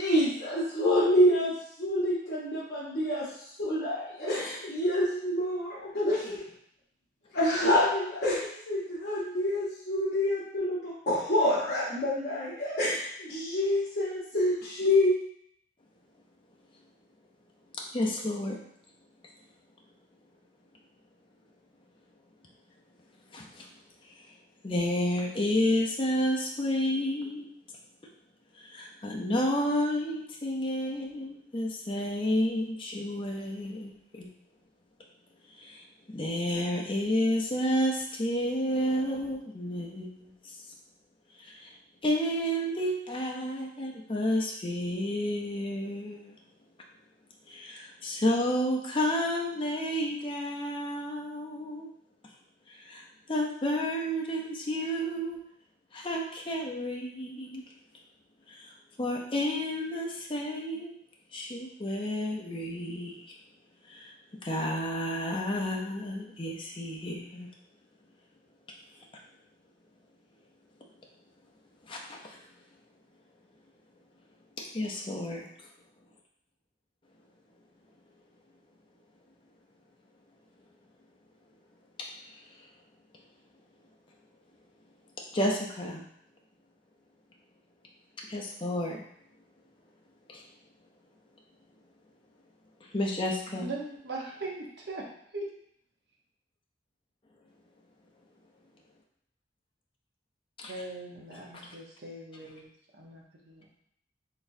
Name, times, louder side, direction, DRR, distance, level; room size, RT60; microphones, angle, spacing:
voice 1, 0.0-1.5 1.8-3.3 3.6-6.4 7.3-15.1, left 1 dB, 55° left, -12 dB, 1.1 m, -27 dB
voice 2, 17.9-18.6 23.3-23.7 24.1-24.2 24.6-27.5 28.6-34.3 35.6-35.8 36.1-40.6 41.4-41.7 42.0-46.3 47.5-51.9 52.7-55.4 55.9-57.6 58.5-58.7 59.0-60.9 61.3-63.4 63.9-64.1 64.4-67.5 71.9-72.4 74.7-75.4 82.3-82.4 85.3-86.0 88.3-89.0 90.3-90.4 92.8-93.7 100.6-100.7 101.6-101.7, left 1 dB, 30° left, -1 dB, 0.6 m, -31 dB
voice 3, 93.6-95.0 95.3-95.5 100.7-103.8, right 2 dB, 65° right, -2 dB, 0.9 m, -40 dB
3.9 x 3.4 x 2.7 m, 0.70 s
head